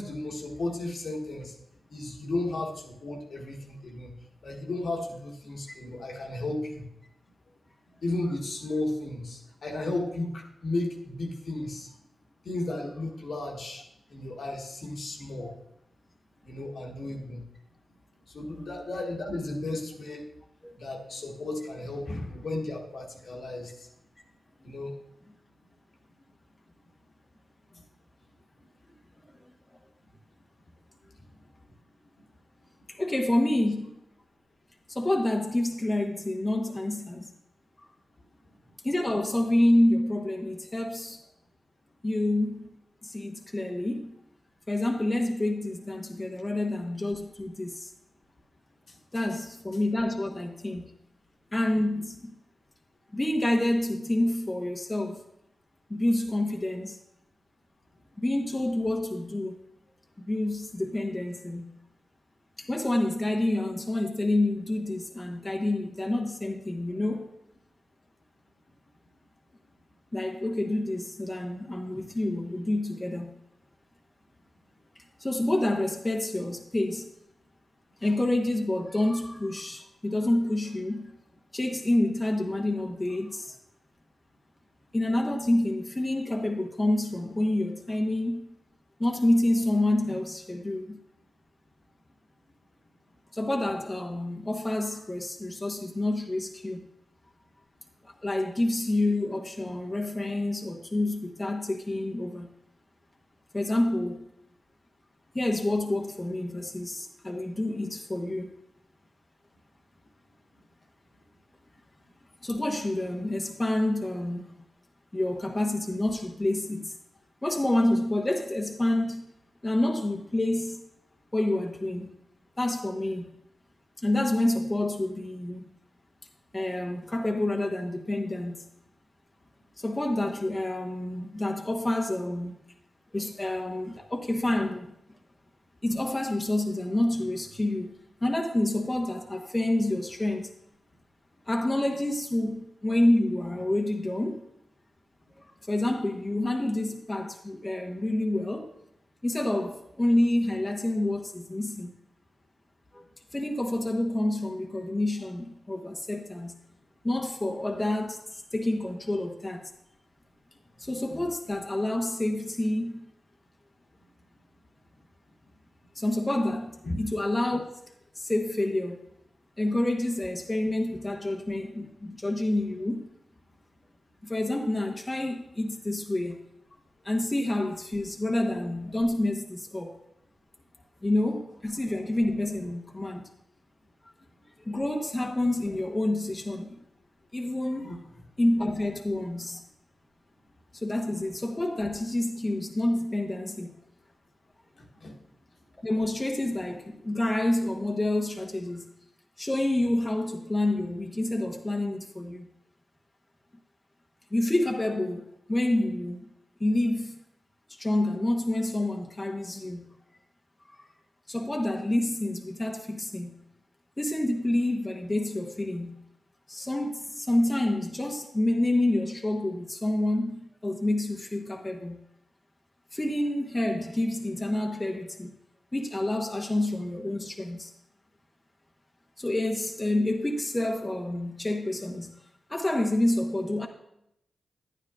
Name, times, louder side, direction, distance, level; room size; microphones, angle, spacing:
voice 1, 0.0-1.6 1.9-4.1 4.4-6.9 8.0-11.9 12.4-13.8 14.1-15.5 16.4-17.4 18.3-20.3 20.7-23.9 24.6-24.9 27.7-27.8 32.2-32.3 48.9-49.0 166.8-167.0 187.8-188.0 194.8-195.2, left 2 dB, 70° left, 1.4 m, -34 dB
voice 2, 32.9-33.9 34.9-37.3 37.8-37.9 38.8-41.2 42.0-42.7 43.0-44.1 44.7-47.9 49.1-50.9 51.5-52.3 53.1-55.2 55.9-57.0 58.2-59.6 60.2-61.7 62.6-67.3 70.1-73.3 75.2-77.1 78.0-81.1 81.5-83.6 84.9-88.6 89.0-91.0 93.3-96.9 98.0-102.5 103.5-104.3 105.3-108.5 112.4-114.6 115.1-117.0 117.4-119.3 119.6-120.9 121.3-122.2 122.6-123.3 124.0-125.7 126.5-128.7 129.8-132.6 133.1-135.0 135.8-137.9 138.2-140.5 141.5-144.4 145.4-148.7 149.2-151.9 152.9-153.0 153.3-156.6 157.0-159.7 160.8-163.1 165.9-167.6 168.2-169.0 169.6-173.1 174.2-176.4 177.0-180.0 181.0-183.3 184.6-186.8 187.3-188.0 188.4-189.6 190.7-193.7 195.8-198.8 199.4-202.5 204.3-206.3 206.6-207.2 207.7-209.9 210.6-210.9 211.3-213.4 214.0-216.0 216.5-222.0 222.9-225.4 225.7-227.7 229.2-232.2 232.5-233.7, left 1 dB, 25° left, 1.0 m, -28 dB
10.5 x 9.7 x 2.4 m
supercardioid pair, 40°, 0 cm